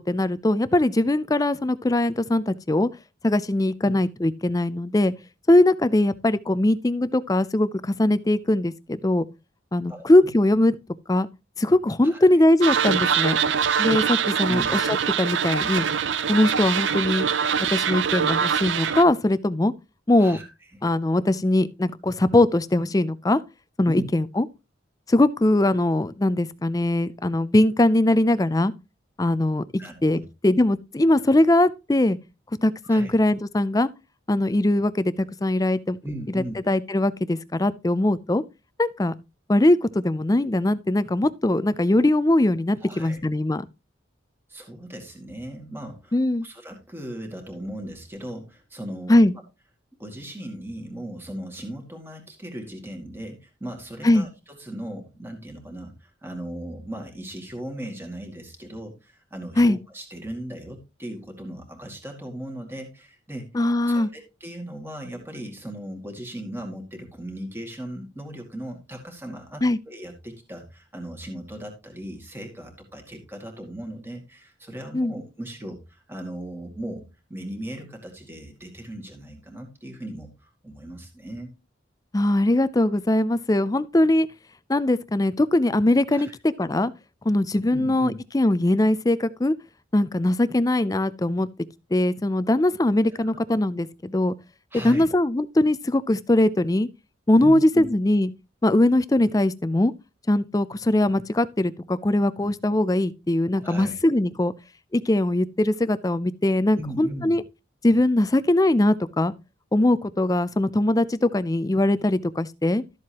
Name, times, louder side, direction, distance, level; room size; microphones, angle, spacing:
voice 1, 0.0-2.9 3.2-5.1 5.5-9.3 9.7-10.8 11.1-11.3 11.6-13.4 13.8-15.9 16.3-17.3 17.6-19.7 20.1-20.4 20.8-23.4 23.8-24.5 25.1-28.7 29.2-29.6 30.0-32.2 32.6-33.9 34.3-36.0 36.3-38.4 38.8-39.1 39.5-43.7 46.1-46.5 49.1-49.3 54.0-54.3 59.6-59.8 63.5-64.1 69.6-69.8 74.9-75.1 82.1-84.3 84.7-86.3 86.6-86.9 87.2-89.5 89.9-91.5 91.9-94.3 94.7-96.9 97.3-98.3 98.6-99.9 100.3-104.5 104.9-107.4 107.8-109.3 109.7-112.8, left 1 dB, 20° left, 0.4 m, -21 dB
sound 1, 12.6-19.0, right 7 dB, 70° right, 0.6 m, -23 dB
voice 2, 14.5-14.8 20.2-20.8 23.9-24.0 29.8-30.2 32.8-33.1 36.0-36.6 42.8-43.2 44.5-49.2 50.0-77.0 77.3-81.5 86.1-86.3 87.7-88.1 93.1-93.3 94.7-95.1 97.4-97.8 103.5-104.0 106.8-107.4, right 1 dB, 10° right, 2.2 m, -37 dB
13.0 x 7.5 x 2.9 m
head